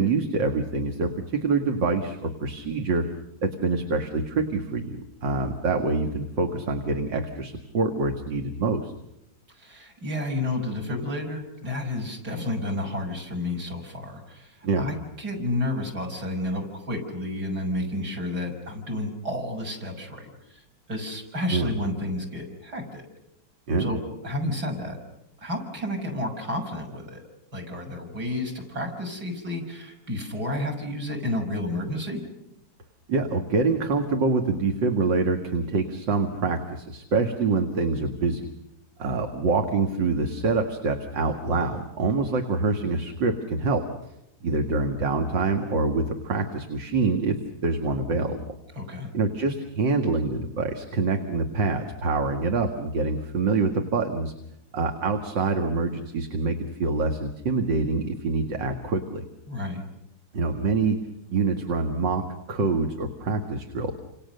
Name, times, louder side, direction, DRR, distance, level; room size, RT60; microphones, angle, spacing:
voice 1, 0.0-3.1 3.4-8.9 14.6-14.9 21.5-21.7 23.7-23.9 33.1-38.4 39.0-43.9 44.4-47.4 47.6-48.5 49.1-54.3 54.7-59.3 60.3-60.9 61.3-63.9, right 3 dB, 70° right, 5 dB, 2.5 m, -25 dB
voice 2, 9.5-23.1 23.8-25.0 25.4-27.2 27.5-32.2 48.7-49.1 59.5-59.8, left 1 dB, 55° right, 2 dB, 6.6 m, -31 dB
29.5 x 27.5 x 6.7 m, 0.84 s
omnidirectional pair, 2.1 m